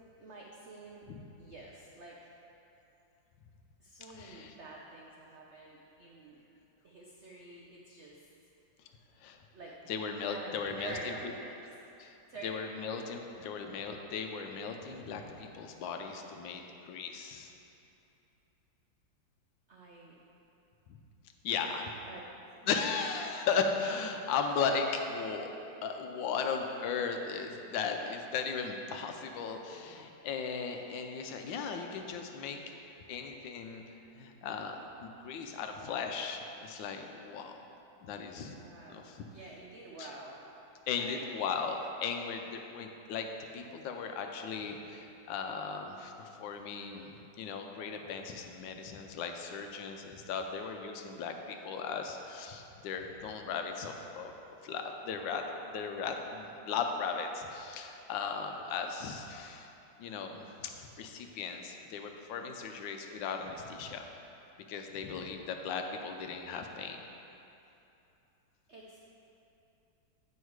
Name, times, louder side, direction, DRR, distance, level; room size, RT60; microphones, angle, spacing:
voice 1, 0.2-1.1 1.4-2.2 3.8-6.4 6.8-8.2 9.5-9.7 10.3-11.6 12.3-12.6 19.7-20.1 21.5-23.0 38.4-40.4 40.9-41.3 65.1-65.3 68.7-69.0, right 2 dB, 80° right, -3 dB, 0.6 m, -48 dB
voice 2, 4.1-4.5 9.2-9.4 9.9-11.1 12.0-12.2 12.4-17.5 21.4-21.9 22.7-25.5 25.8-32.8 33.1-33.8 34.1-37.5 38.0-38.6 38.9-39.2 40.0-40.1 40.9-54.3 54.6-59.7 60.0-64.1 64.7-67.0, left 5 dB, 75° left, 4 dB, 1.3 m, -37 dB
8.2 x 5.4 x 4.7 m, 2.8 s
omnidirectional pair, 2.1 m